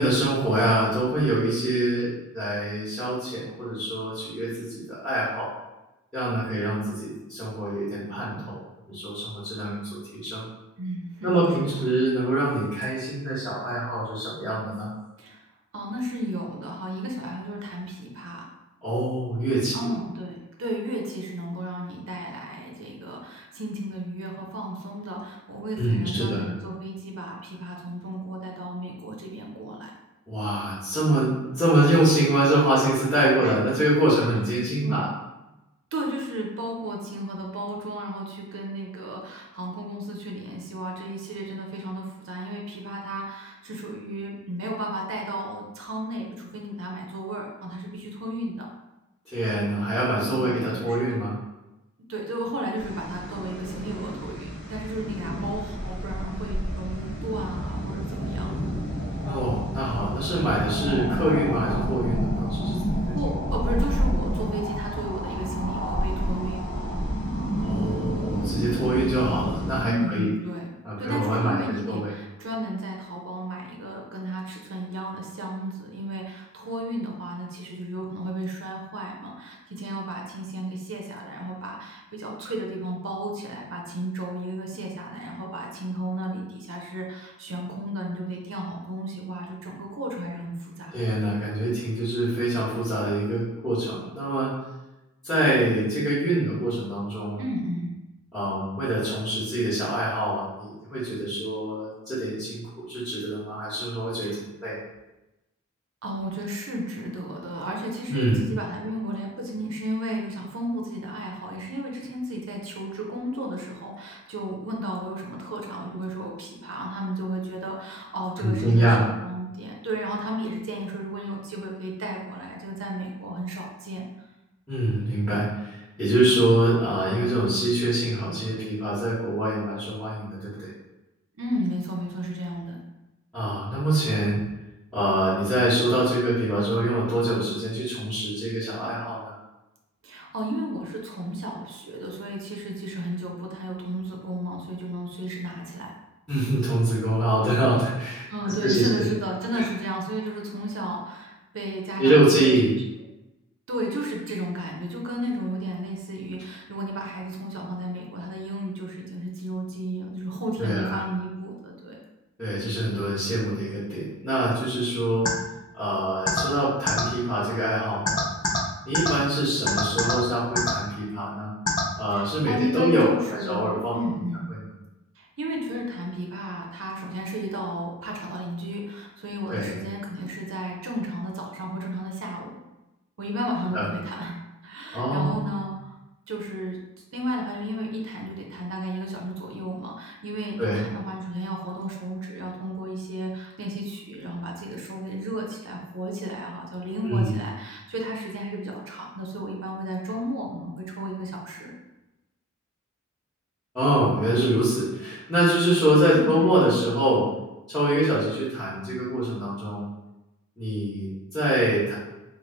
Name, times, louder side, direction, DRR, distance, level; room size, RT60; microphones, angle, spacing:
voice 1, 0.0-5.5 6.1-10.5 11.2-14.9 18.8-19.9 25.8-26.5 30.3-35.1 49.3-51.4 59.2-63.0 67.6-70.3 70.8-72.1 90.9-94.6 95.2-97.4 98.3-104.8 108.1-108.4 118.4-119.1 124.7-130.7 133.3-134.4 134.9-139.3 146.3-148.3 148.6-149.0 149.5-149.7 152.0-152.7 160.6-161.0 162.4-165.3 165.8-168.2 168.8-171.5 172.0-174.0 174.5-174.6 179.5-179.8 183.7-183.9 184.9-185.3 185.6-185.7 190.6-190.8 197.0-197.4 203.7-207.3 207.7-209.9 210.6-211.9, right 1 dB, ahead, -13 dB, 1.3 m, -25 dB
voice 2, 10.8-11.8 15.2-15.4 15.7-18.5 19.7-29.9 33.4-33.6 34.8-35.1 35.9-48.7 50.3-51.0 52.1-58.5 63.1-66.6 69.9-70.7 71.0-91.0 97.4-97.9 104.2-104.4 106.0-124.0 131.3-132.8 140.0-145.9 148.3-152.5 153.7-162.0 172.1-174.5 175.2-182.5 183.2-184.4 184.6-185.9 186.3-186.8 187.1-201.7 206.1-206.6, right 1 dB, 75° right, 0 dB, 0.6 m, -33 dB
sound 1, 52.8-69.8, equal, 60° left, 1.2 m, -29 dB
sound 2, 165.2-165.3 166.3-166.4 166.9-167.0 168.1-168.6 168.9-169.1 169.7-170.1 170.6-170.7 171.7-171.8, left 3 dB, 20° left, 0.5 m, -22 dB
3.1 x 2.5 x 3.9 m, 0.97 s
head